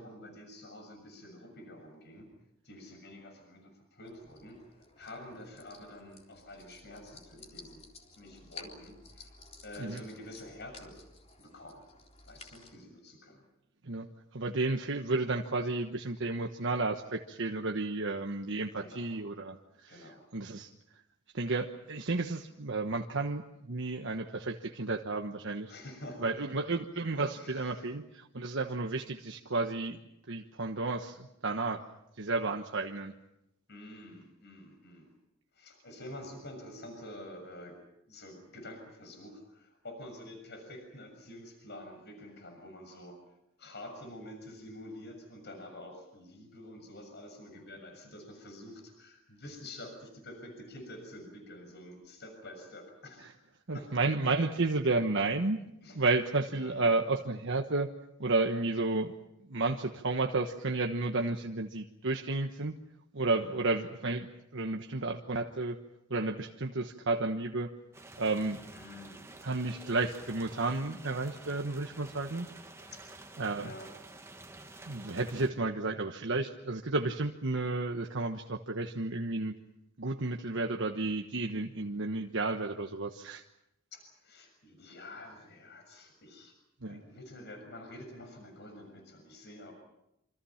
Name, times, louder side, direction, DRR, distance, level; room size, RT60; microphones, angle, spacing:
voice 1, 0.0-2.3 2.6-4.6 5.0-7.8 8.2-9.4 9.6-11.0 11.4-11.9 12.2-13.4 18.7-19.1 19.9-20.2 25.7-26.6 27.3-27.9 33.7-35.1 35.5-37.8 38.1-43.2 43.6-54.0 55.8-56.0 56.6-56.9 63.3-63.6 68.7-69.4 72.9-73.3 73.6-73.9 83.9-86.5 86.8-89.7, left 1 dB, 55° left, 5 dB, 6.8 m, -48 dB
sound 1, 4.0-12.8, left 4 dB, 30° left, 3.8 m, -54 dB
voice 2, 14.3-20.7 21.3-25.7 26.2-30.0 30.3-31.9 32.2-33.1 53.7-55.6 55.9-57.9 58.2-59.1 59.5-62.7 63.1-65.8 66.1-67.7 68.2-68.6 69.4-72.5 73.4-73.7 74.9-79.5 80.0-83.4 86.8-87.0, right 3 dB, 65° right, 3 dB, 1.3 m, -32 dB
sound 2, 67.9-75.5, right 2 dB, 15° right, 1.7 m, -50 dB
27.5 x 26.0 x 5.8 m, 0.82 s
head